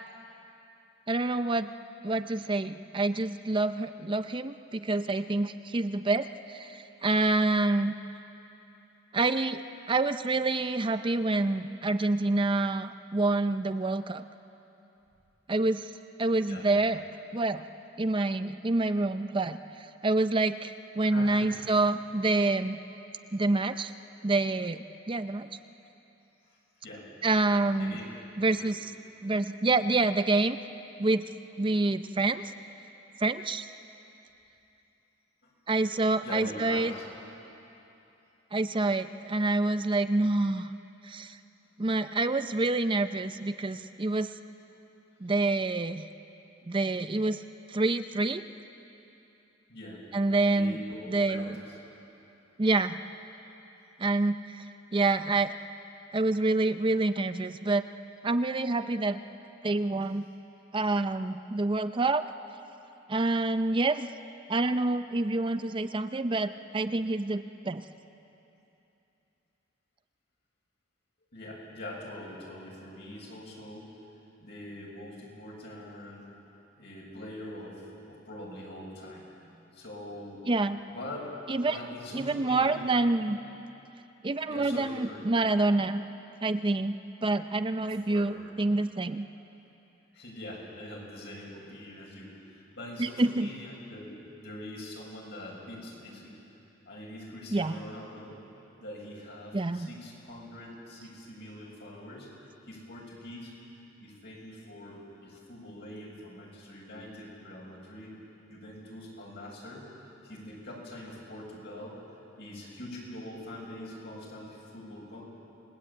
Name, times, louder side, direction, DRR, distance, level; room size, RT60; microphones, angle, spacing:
voice 1, 1.1-1.7 2.0-7.9 9.1-14.2 15.5-15.9 16.2-17.0 17.3-17.6 18.0-22.8 23.3-23.9 24.2-25.5 27.2-28.0 28.4-28.9 29.2-30.6 31.0-31.2 31.6-32.5 33.2-33.7 35.7-36.9 38.5-40.7 41.0-41.4 41.8-44.3 45.2-46.1 46.7-47.4 47.7-48.4 50.1-50.8 51.1-51.6 52.6-53.0 54.0-54.6 54.9-55.6 56.1-57.8 58.2-59.2 59.6-60.3 60.7-62.3 63.1-64.1 64.5-67.8 80.5-80.8 81.5-81.8 82.1-83.4 84.2-86.0 86.4-89.3 93.0-93.5 97.5-97.8 99.5-99.9, right 2 dB, 25° right, 10 dB, 0.5 m, -27 dB
voice 2, 21.0-21.8 26.8-27.1 27.8-28.1 28.4-28.5 35.4-35.5 36.2-37.0 49.7-50.0 50.3-51.8 71.3-73.9 74.4-76.2 76.8-79.3 79.7-80.5 80.9-81.3 81.6-82.9 84.5-85.3 87.8-88.3 90.1-96.4 96.9-98.4 98.8-103.5 104.0-108.1 108.5-112.0 112.4-115.2, left 1 dB, 60° left, -3 dB, 7.3 m, -43 dB
28.5 x 20.5 x 8.8 m, 2.9 s
head